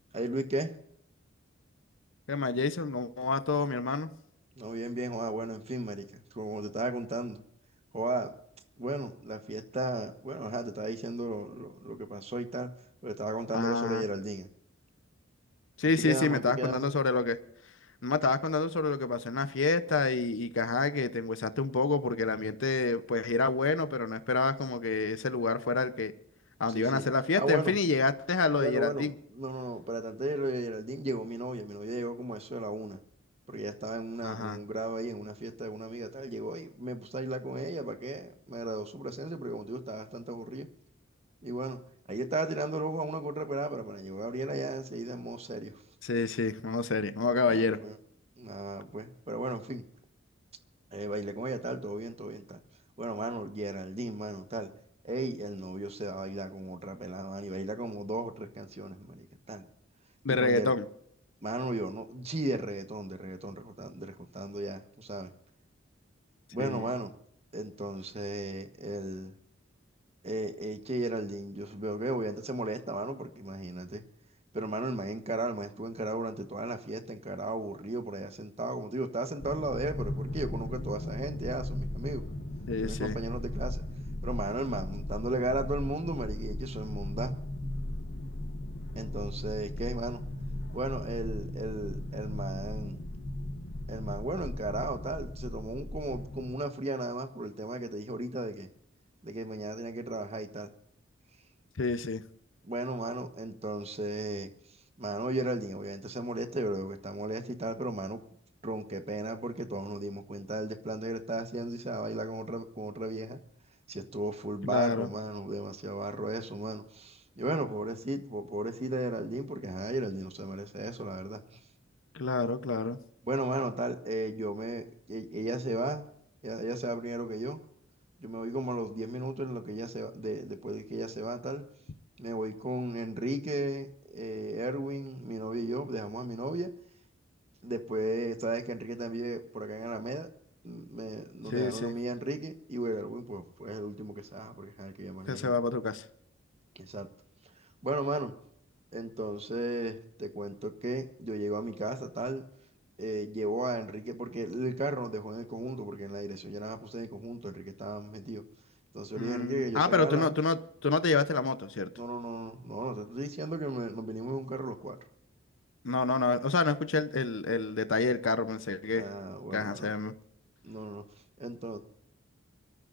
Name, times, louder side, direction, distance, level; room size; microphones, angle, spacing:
voice 1, 0.1-0.7 4.6-7.4 7.9-8.3 8.8-12.7 13.0-14.5 16.0-16.9 26.7-27.0 27.3-27.8 28.6-33.0 33.5-40.7 41.4-41.8 42.1-45.8 47.5-48.0 48.4-49.8 50.9-52.6 53.0-54.7 55.0-59.6 60.3-60.7 61.4-65.3 66.5-67.1 67.5-69.4 70.2-74.0 74.5-82.2 82.8-83.8 84.2-87.3 89.0-90.2 90.7-93.0 93.9-98.7 99.2-100.7 102.6-104.5 105.0-108.2 108.6-113.4 113.9-121.6 123.2-126.1 126.4-127.6 128.2-131.7 132.2-136.7 137.6-140.3 140.6-145.5 146.7-147.1 147.6-148.3 148.9-152.4 153.0-158.4 158.9-160.3 161.9-165.0 168.9-169.9 170.6-171.0 171.4-171.8, right 1 dB, 30° right, 1.2 m, -35 dB
voice 2, 2.3-4.1 13.5-14.0 15.8-17.4 18.0-26.1 26.6-29.1 34.2-34.6 46.0-47.8 60.2-60.8 66.6-66.9 82.7-83.2 101.8-102.2 114.6-115.1 122.1-123.0 141.5-141.9 145.3-146.0 159.2-161.9 165.8-169.0 169.5-170.1, left 3 dB, 75° left, 0.8 m, -28 dB
sound 1, 79.4-96.6, left 1 dB, 60° left, 1.2 m, -37 dB
24.0 x 13.5 x 2.6 m
head